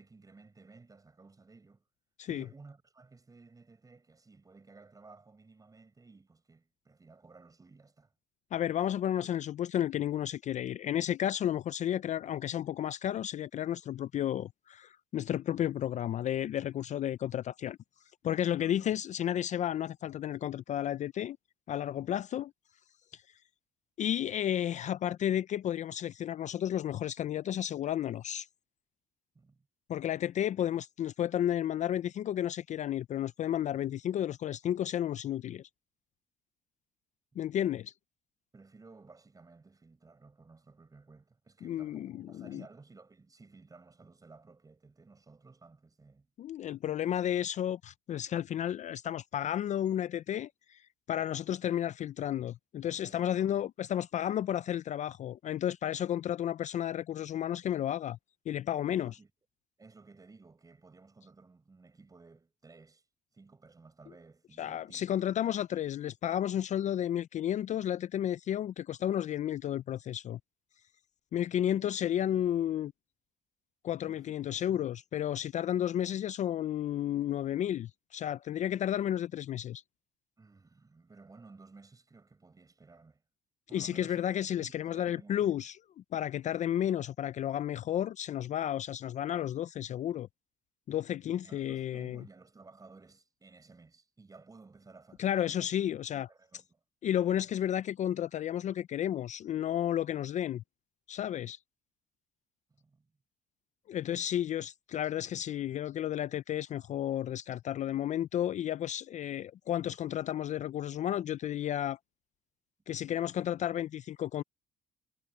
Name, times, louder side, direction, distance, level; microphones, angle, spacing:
voice 1, 0.0-1.8 2.2-8.1 18.5-18.9 29.3-29.7 38.5-46.3 53.0-53.7 58.9-59.3 59.8-63.0 63.3-65.3 65.7-65.8 74.1-74.3 74.7-74.9 80.4-83.2 83.7-84.3 84.6-85.6 91.4-95.6 96.1-96.8 102.7-103.1, right 3 dB, 20° right, 6.0 m, -56 dB
voice 2, 8.5-17.8 18.2-21.4 21.7-22.5 23.1-23.2 24.0-28.5 29.9-35.7 37.4-37.9 41.6-42.6 46.4-50.8 51.1-58.2 58.5-59.1 64.6-70.4 71.3-72.9 73.8-79.8 83.7-85.8 86.1-90.3 90.9-92.2 95.2-96.3 97.0-100.6 101.1-101.6 103.9-112.0 112.9-114.4, left 11 dB, 45° left, 0.4 m, -32 dB
cardioid pair, 110°, 17 cm